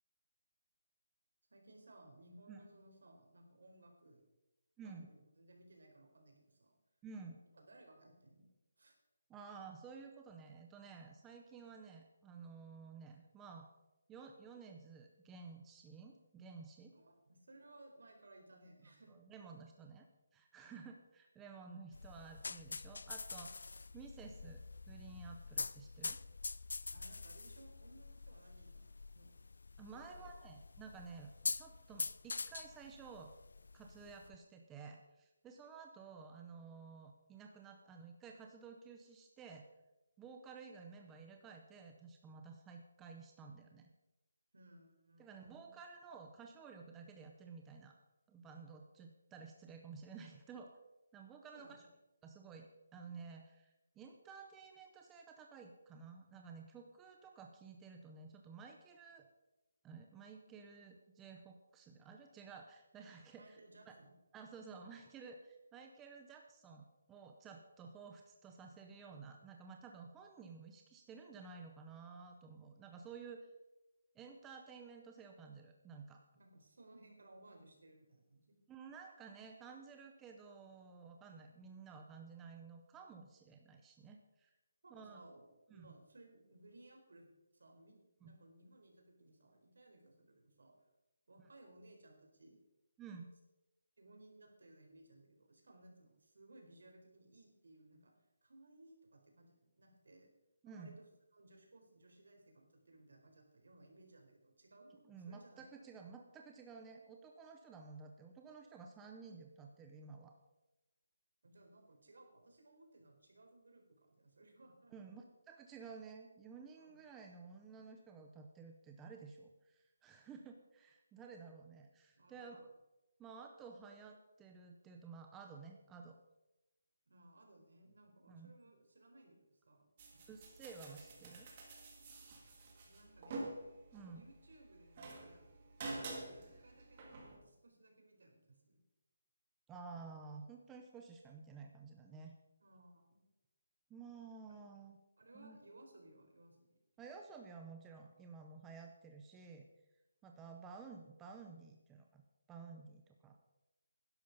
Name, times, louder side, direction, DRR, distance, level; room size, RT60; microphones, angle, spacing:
voice 1, 1.5-4.2 4.8-6.8 7.5-8.5 8.8-9.0 16.9-19.1 20.7-20.9 26.9-29.3 29.9-30.3 44.5-45.7 51.5-51.8 63.4-64.1 76.3-78.6 84.8-87.3 87.5-90.7 91.3-92.6 94.0-98.1 98.4-100.3 100.7-105.7 111.4-115.0 116.8-117.0 122.1-122.6 127.1-129.9 130.1-130.2 132.8-133.6 134.0-135.5 135.9-138.8 142.6-143.2 144.5-144.7 145.2-146.8, right 1 dB, 70° right, 2 dB, 4.1 m, -61 dB
voice 2, 4.8-5.1 7.0-7.4 9.3-13.7 14.1-16.9 19.1-20.1 20.3-23.6 23.9-26.2 29.8-33.3 33.7-39.7 40.2-43.9 45.2-48.0 48.3-50.8 51.1-51.8 52.2-52.7 52.9-59.2 59.8-63.6 63.9-64.0 64.3-73.5 74.1-76.2 78.7-84.5 84.9-85.2 85.7-85.9 88.2-88.3 93.0-93.3 100.6-101.0 105.1-110.4 114.9-122.7 123.2-126.2 128.3-128.5 130.3-131.5 133.9-134.2 139.7-142.3 143.9-145.0 145.3-145.6 147.0-149.7 150.2-152.2 152.5-153.4, right 5 dB, 5° right, 3 dB, 0.5 m, -53 dB
sound 1, 21.9-34.3, left 3 dB, 75° left, 0.4 m, -46 dB
sound 2, 130.0-137.4, right 2 dB, 25° right, 1.9 m, -49 dB
12.5 x 10.5 x 5.2 m, 0.99 s
hypercardioid pair, 180°, 0 cm